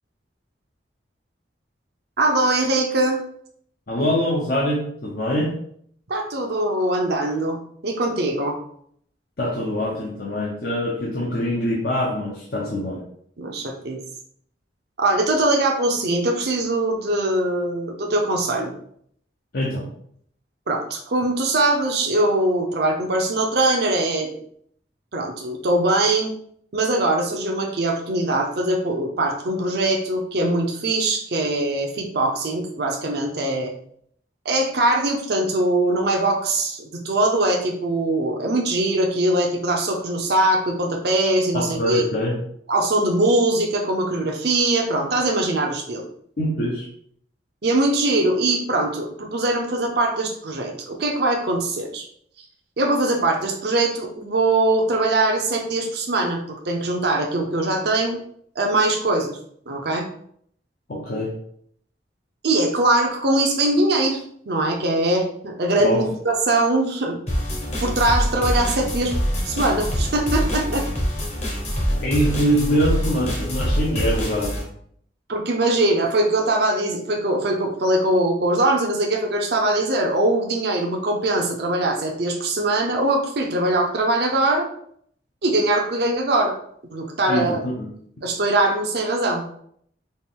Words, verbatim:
Alô, Henrique, Alô, alô, Rosário, tudo bem? está tudo andando. E contigo? Está tudo ótimo também. Eh, Aqui estou um bocadinho gripado, mas está tudo bem. Uma chatice. Olha, estou-te a ligar pelo seguinte: eu preciso de- do teu conselho. Então, Pronto, como tu sabes, eu trabalho como personal trainer, é, pronto, estou bem, mas agora surgiu-me aqui a oportunidade de fazer po- parte de um projeto que é muito fixe, que é fitboxing, que basicamente é É cardio, portanto, não é boxe de todo, é tipo, é muito giro aquilo, é tipo dar socos no saco e pontapés e não sei ok, o quê, ok. ao som de música, com uma coreografia, pronto, estás a imaginar o estilo. Muito fixe. E é muito giro, e pronto, propuseram-me fazer parte deste projeto. O que é que vai acontecer? Eu, para fazer parte deste projeto, vou trabalhar sete dias por semana, porque tenho que juntar aquilo que eu já tenho a mais coisas, ok? Ok. E é claro que com isso vem dinheiro, não é? Que é a grande Óbvio. motivação por trás de trabalhar sete dias por semana. É infelizmente, mas, mas sim, é verdade. Porque imagina, foi o que eu estava a dizer, foi o que eu, foi o que eu falei com, com os donos e não sei o que, foi o que eu te estava a dizer. Ou o dinheiro me compensa trabalhar sete dias por semana, ou eu prefiro trabalhar o que trabalho agora e ganhar o que ganho agora, do que estar a, Exatamente. a estourar-me sem razão.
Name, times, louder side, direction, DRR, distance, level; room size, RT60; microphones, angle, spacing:
voice 1, 2.2-3.2 6.1-8.6 13.4-14.0 15.0-18.7 20.7-24.3 25.1-26.3 26.7-33.7 34.4-42.0 42.7-46.1 47.6-52.0 52.8-58.2 58.6-59.4 59.7-60.1 62.4-67.2 67.8-70.8 75.3-84.7 85.4-86.6 86.9-87.6 88.2-89.5, right 2 dB, 60° right, 1 dB, 0.6 m, -22 dB
voice 2, 3.9-5.5 9.4-13.0 19.5-19.8 41.5-42.4 46.4-46.9 60.9-61.3 65.8-66.0 71.9-74.5 87.3-87.9, equal, 55° left, -4 dB, 0.7 m, -23 dB
sound 1, 67.3-74.6, equal, 35° left, 1.1 m, -25 dB
4.3 x 2.4 x 3.6 m, 0.65 s
head